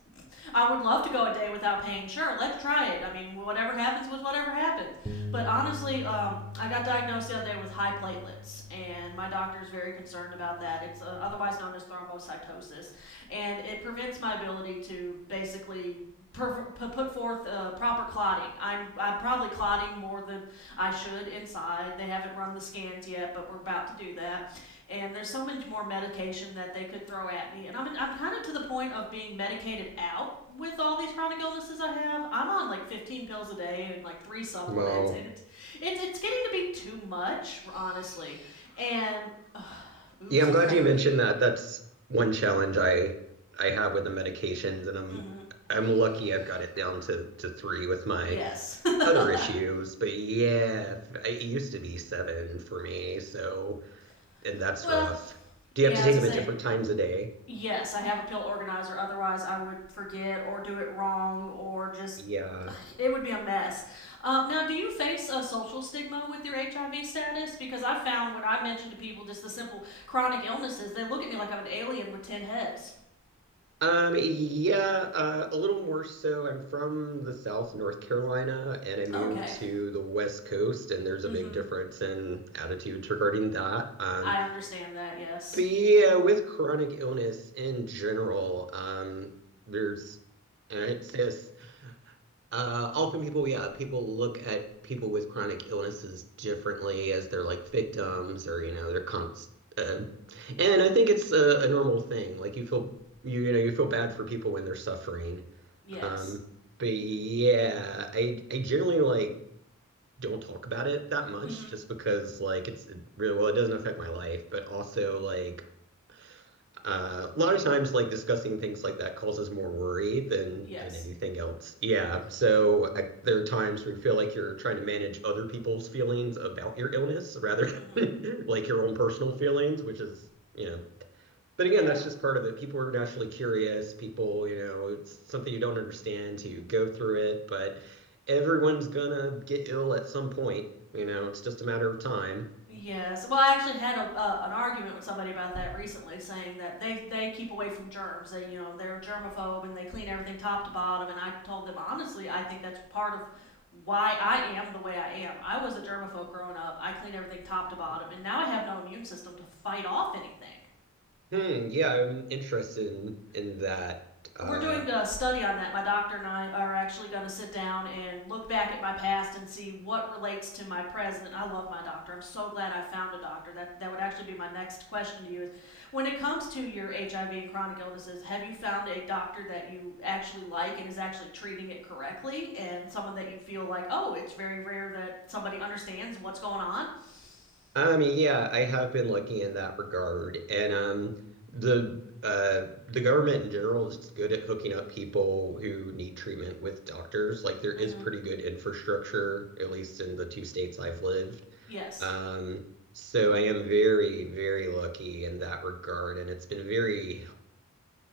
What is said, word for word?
I would love to go a day without pain. Sure, let's try it. I mean, whatever happens was whatever happens. But honestly, um, I got diagnosed the other day with high platelets, and my doctor is very concerned about that. It's uh, otherwise known as thrombocytosis, and it prevents my ability to basically per put forth uh, proper clotting. I'm, I'm probably clotting more than I should inside. They haven't run the scans yet, but we're about to do that. And there's so much more medication that they could throw at me. And I'm, I'm kind of to the point of being medicated out with all these chronic illnesses I have. I'm on like fifteen pills a day and like three supplements. Wow. And it's, it's, it's getting to be too much, honestly. And uh, yeah, I'm glad you mentioned that. That's one challenge I, I have with the medications. And I'm, mm-hmm. I'm lucky I've got it down to, to three with my yes. other issues. But yeah, it used to be seven for me. So... and that's well, rough. Do you have yeah, to take them at different times a day? Yes, I have a pill organizer. Otherwise, I would forget or do it wrong or just... yeah. It would be a mess. Um, now, do you face a social stigma with your H I V status? Because I found when I mention to people just the simple chronic illnesses, they look at me like I'm an alien with ten heads. Um, yeah, uh, a little more so. I'm from the South, North Carolina, and I moved okay. to the West Coast, and there's a mm-hmm. big difference in attitudes regarding that. Um, I understand that, yes. But yeah, with chronic illness in general, um, there's, and it says, uh, often people, yeah, people look at people with chronic illnesses differently as they're like victims, or, you know, they're const- uh, and I think it's a, a normal thing. Like, you feel You, you know, you feel bad for people when they're suffering. Yes. Um, but yeah, I, I generally like don't talk about it that much mm-hmm. just because like it's really, well, it doesn't affect my life, but also like uh, a lot of times like discussing things like that causes more worry than, yes. than anything else. Yeah. So I, there are times where you feel like you're trying to manage other people's feelings about your illness rather than like your own personal feelings, which is, you know, but again, that's just part of it. People are naturally curious. People, you know, it's something you don't understand to go through it. But everyone's gonna get ill at some point. You know, it's just a matter of time. Yes. Well, I actually had a, uh, an argument with somebody about that recently, saying that they they keep away from germs. They, you know, they're germaphobe and they clean everything top to bottom. And I told them honestly, I think that's part of why I am the way I am. I was a germaphobe growing up. I clean everything top to bottom, and now I have no immune system to fight off anything. Hmm, yeah, I'm interested in, in that. Uh, We're doing a study on that. My doctor and I are actually going to sit down and look back at my past and see what relates to my present. I love my doctor. I'm so glad I found a doctor. That, that would actually be my next question to you. Is when it comes to your H I V and chronic illnesses, have you found a doctor that you actually like and is actually treating it correctly, and someone that you feel like, oh, it's very rare that somebody understands what's going on? I mean, yeah, I have been lucky in that regard, and um, the uh, the government in general is good at hooking up people who need treatment with doctors. Like, there is pretty good infrastructure, at least in the two states I've lived. Yes. Um, so I am very, very lucky in that regard, and it's been very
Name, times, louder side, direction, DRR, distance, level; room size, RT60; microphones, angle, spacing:
voice 1, 0.2-16.0 16.3-35.3 35.5-39.3 39.5-40.8 45.1-45.4 46.9-47.1 48.2-49.4 54.8-55.1 55.8-56.4 57.5-62.2 62.7-72.9 79.1-79.5 81.2-81.6 84.2-85.6 105.8-106.3 111.4-111.7 120.7-121.0 131.7-132.0 142.7-160.5 164.4-187.4 197.8-198.0 201.7-202.1, left 1 dB, 70° left, 0 dB, 2.1 m, -33 dB
Bass guitar, 5.1-11.3, left 3 dB, 15° right, 0.5 m, -42 dB
voice 2, 34.7-35.2 40.3-41.8 42.1-43.2 43.5-45.2 45.7-48.4 49.0-53.8 54.4-55.1 55.8-57.3 62.2-62.8 73.8-84.3 85.5-89.3 89.7-90.2 90.7-91.9 92.5-99.5 99.8-102.9 103.2-105.4 105.9-106.4 106.8-109.3 110.2-115.6 116.2-116.4 116.8-130.2 130.6-130.8 131.6-135.0 135.3-138.0 138.3-140.6 140.9-142.4 161.3-164.0 164.4-164.8 187.7-191.1 191.5-192.0 192.2-201.3 202.0-202.6 203.0-207.3, right 3 dB, 55° right, 8 dB, 0.6 m, -29 dB
8.8 x 4.8 x 4.1 m, 0.74 s
head